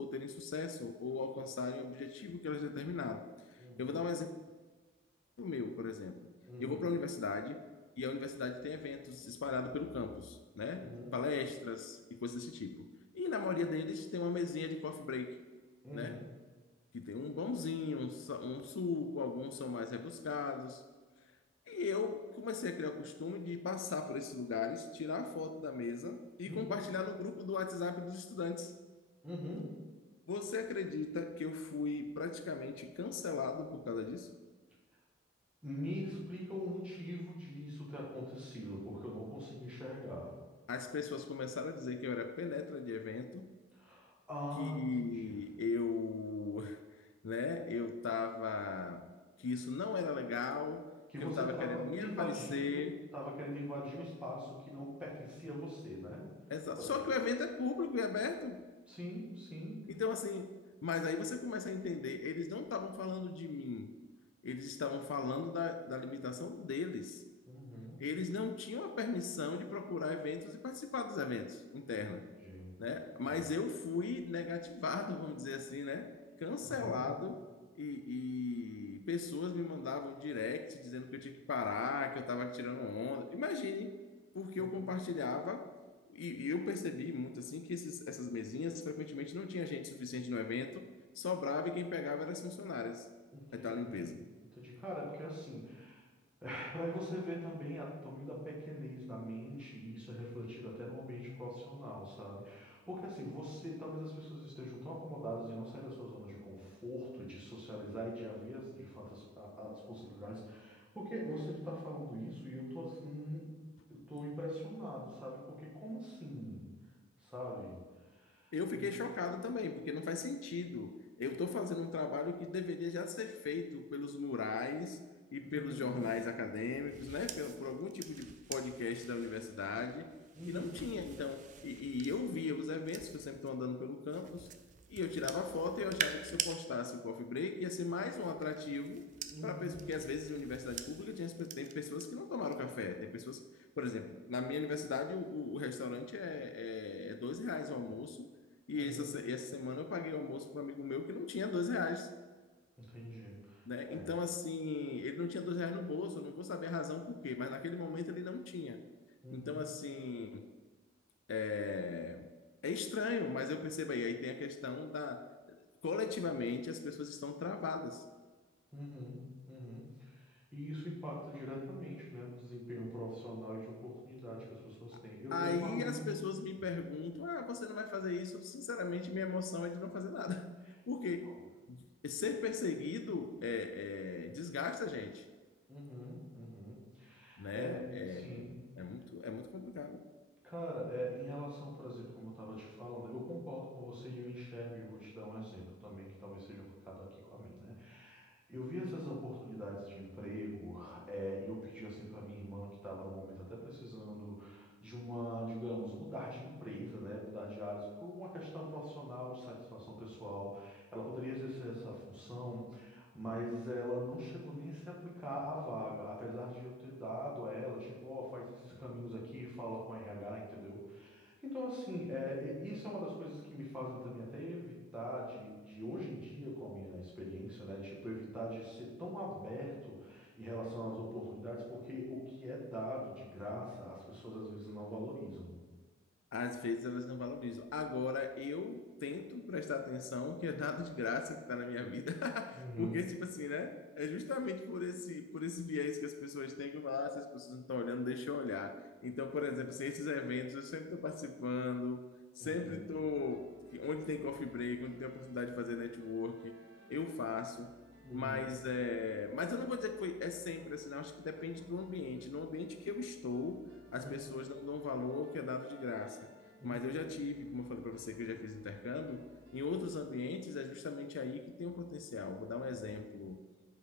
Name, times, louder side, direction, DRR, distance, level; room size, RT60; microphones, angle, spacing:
voice 1, 0.0-3.3 3.8-4.3 5.4-6.2 6.6-7.6 8.0-12.9 13.1-15.4 15.9-16.2 16.9-20.8 21.7-28.7 30.3-34.3 40.7-43.5 44.6-46.8 47.2-49.1 49.4-50.9 51.2-53.0 56.5-58.6 59.9-60.5 60.8-63.9 64.4-67.2 68.0-72.2 72.8-77.4 77.8-84.0 84.3-85.7 86.1-90.9 91.2-93.1 93.5-94.2 118.5-125.0 125.3-130.1 130.5-134.5 134.9-139.1 139.4-143.4 143.8-148.3 148.7-152.1 153.7-158.8 159.3-160.5 161.3-162.3 162.6-168.0 175.3-180.6 180.9-181.3 181.7-185.2 187.4-190.0 236.3-252.1 252.4-256.5 256.9-257.7 258.1-263.6 263.9-266.3 266.6-269.3 269.5-273.4, left 4 dB, 80° left, 8 dB, 0.4 m, -38 dB
voice 2, 1.1-1.4 3.6-4.0 6.5-6.8 10.7-11.1 15.8-16.3 26.5-26.9 29.2-29.8 35.6-40.4 43.8-45.4 51.1-56.3 56.8-57.0 58.9-59.9 67.5-68.0 72.0-72.8 73.2-73.4 76.6-77.0 84.6-84.7 93.3-94.2 94.6-96.0 96.4-113.5 113.9-116.7 117.2-117.8 118.1-118.9 125.5-126.1 130.3-130.8 139.3-139.8 148.7-149.1 152.8-154.1 159.2-159.6 168.7-176.1 181.2-181.3 185.7-187.8 188.1-188.7 190.4-235.6 242.6-243.0 252.4-252.8 258.0-258.5 264.0-264.1 266.6-267.0 272.8-273.0, equal, 5° right, -5 dB, 2.0 m, -43 dB
sound 1, 126.0-133.5 134.1-136.6 137.8-142.0 142.4-142.8, right 8 dB, 40° right, 0.4 m, -47 dB
sound 2, 252.8-270.0, equal, 60° right, 1.1 m, -60 dB
7.6 x 4.9 x 4.9 m, 1.3 s
head